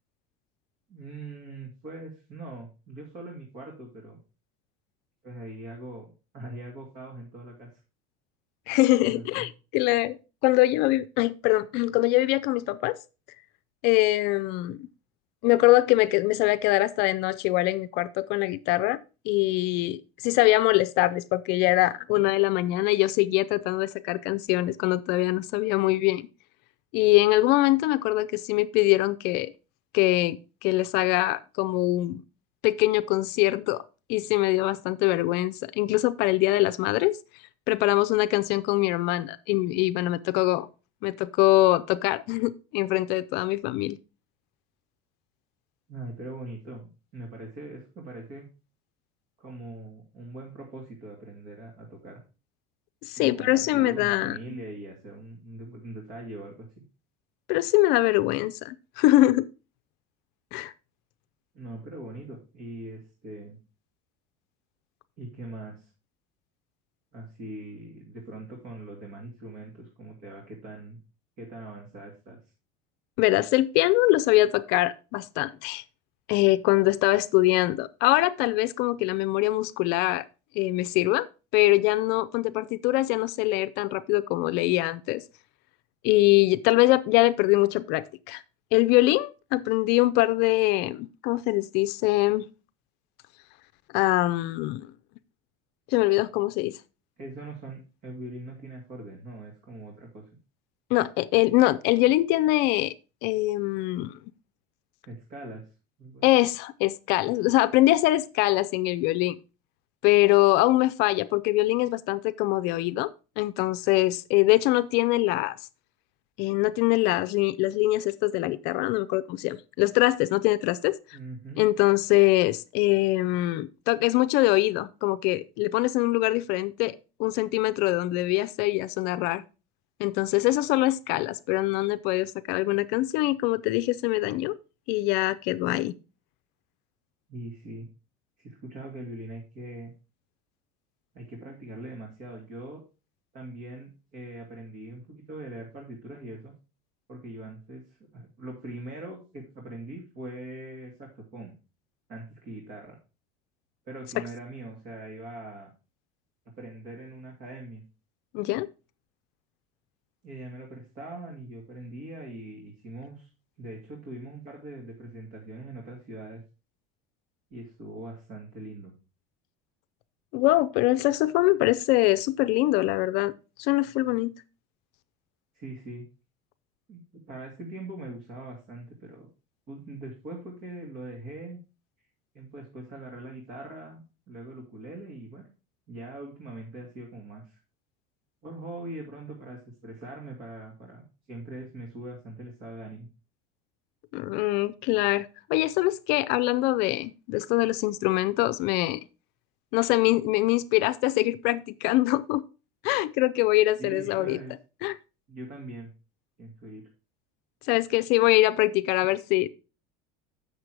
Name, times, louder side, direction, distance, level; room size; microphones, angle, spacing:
voice 1, 0.9-4.2 5.2-7.7 9.0-9.5 45.9-48.5 49.4-52.2 53.2-56.8 61.5-63.6 65.2-65.9 67.1-71.0 71.4-72.5 97.2-100.2 105.0-105.7 106.0-106.3 121.1-121.6 137.3-137.9 138.4-139.9 141.1-142.8 143.3-146.5 147.1-151.5 152.1-152.9 153.9-155.7 156.6-157.8 160.2-163.3 163.6-166.4 167.5-168.9 175.5-176.0 176.9-179.3 179.7-181.6 182.3-185.5 185.9-187.6 188.4-193.1 203.8-204.5 205.3-205.9 206.4-206.8, right 2 dB, 50° right, 2.4 m, -41 dB
voice 2, 8.7-10.2 10.4-13.0 13.8-14.9 15.4-19.0 19.3-26.2 26.9-29.5 29.9-32.2 32.6-33.8 34.1-37.2 37.7-40.7 41.0-44.0 53.0-54.4 57.5-59.5 60.5-60.7 73.2-75.8 76.3-80.2 80.6-81.3 81.5-85.2 86.0-88.4 88.7-92.5 93.9-94.9 95.9-96.8 100.9-102.9 103.2-104.1 106.2-109.4 110.0-113.1 113.4-115.6 116.4-121.0 121.6-126.9 127.2-129.4 130.0-134.6 134.9-135.9 158.3-158.7 170.3-173.3 173.6-174.3 194.1-199.0 199.7-202.4 202.8-204.4 204.8-204.9 207.7-209.5, left 18 dB, 60° left, 0.5 m, -23 dB
7.7 x 6.7 x 4.8 m
supercardioid pair, 130°, 19 cm